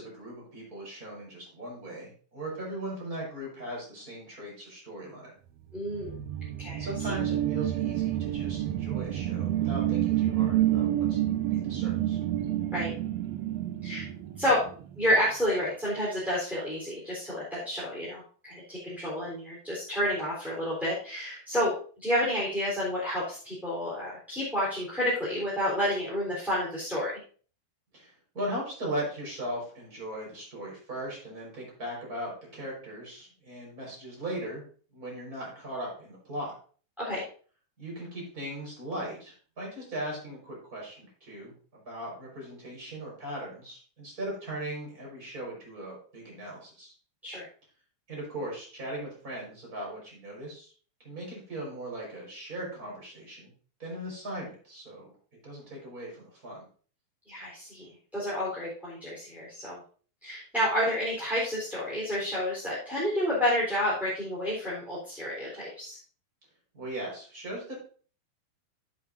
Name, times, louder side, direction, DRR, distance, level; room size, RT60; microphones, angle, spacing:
voice 1, 0.0-5.3 6.7-11.2 11.5-12.2 27.9-34.6 34.9-36.5 37.8-41.5 41.9-46.9 48.1-50.7 51.0-53.5 53.8-55.1 55.4-56.7 66.7-67.7, right 1 dB, 20° right, -2 dB, 5.4 m, -38 dB
voice 2, 5.7-6.1 6.6-6.9 12.7-12.9 13.8-14.1 14.4-14.6 15.0-21.7 22.0-27.1 37.0-37.2 47.2-47.5 57.3-59.8 60.2-66.0, equal, ahead, -8 dB, 3.5 m, -30 dB
sound 1, 5.8-15.0, right 13 dB, 80° right, 2.5 m, -29 dB
13.5 x 8.1 x 2.7 m, 0.42 s
omnidirectional pair, 4.4 m